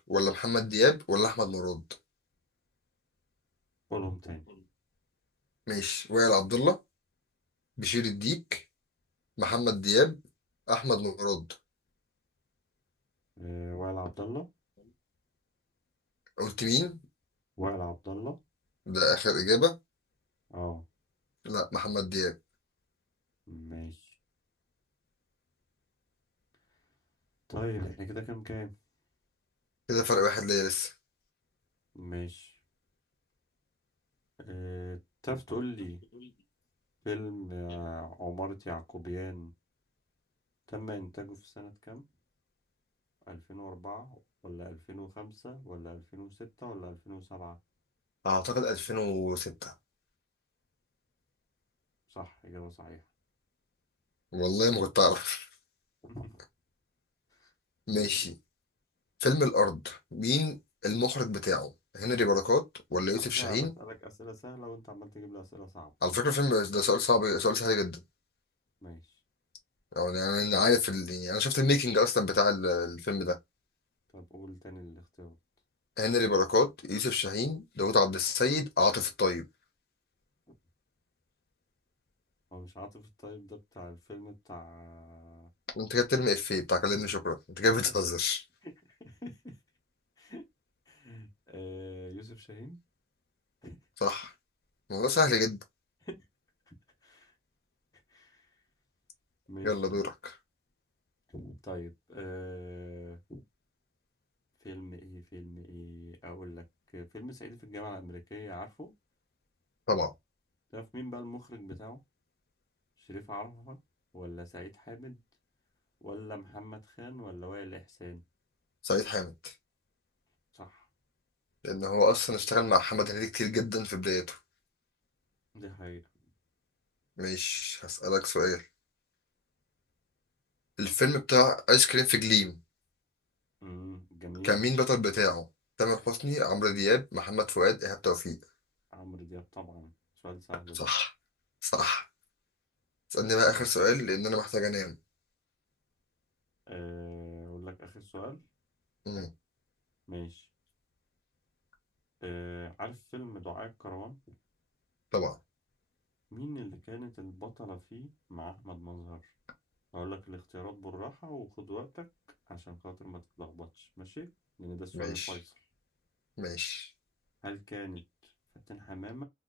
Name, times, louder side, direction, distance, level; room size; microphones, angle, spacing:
voice 1, 0.1-1.8 5.7-6.8 7.8-8.6 9.4-10.2 10.7-11.4 16.4-17.0 18.9-19.7 21.4-22.3 29.9-30.9 48.2-49.7 54.3-55.5 57.9-58.3 59.2-60.6 60.8-61.7 61.9-62.6 62.9-63.7 66.0-68.0 70.0-73.4 76.0-79.4 85.8-88.4 94.0-94.3 94.9-95.6 99.6-100.4 109.9-110.1 118.8-119.5 121.6-124.4 127.2-128.6 130.8-132.6 134.4-135.4 135.8-138.4 140.7-141.1 141.6-142.0 143.1-144.9 149.1-149.3 155.1-155.4 164.9-165.4 166.4-166.9, left 3 dB, 60° left, 0.6 m, -27 dB
voice 2, 3.9-4.4 13.4-14.5 17.6-18.4 20.5-20.8 23.5-24.1 27.5-28.7 31.9-32.6 34.4-35.0 35.2-36.0 37.0-39.5 40.7-42.0 43.3-44.2 44.4-46.3 46.6-47.6 52.2-53.0 56.0-56.3 57.4-57.5 57.9-58.1 63.3-65.9 68.8-69.0 74.1-75.3 82.5-85.5 88.6-88.7 89.0-89.5 90.2-90.4 90.9-92.8 93.6-93.8 96.1-96.2 96.7-96.8 97.0-97.3 98.1-98.3 99.5-99.8 101.3-103.4 104.6-106.6 106.9-108.9 110.7-112.0 113.0-113.8 114.1-115.2 116.0-118.2 120.5-120.9 125.5-126.0 133.6-134.6 138.9-139.9 140.2-140.9 143.5-143.6 146.7-148.4 150.1-150.5 152.2-154.2 156.3-159.3 159.9-162.0 162.5-164.3 164.6-165.5 167.4-168.0 168.7-169.2, left 1 dB, 20° left, 0.8 m, -42 dB
2.7 x 2.2 x 3.7 m
head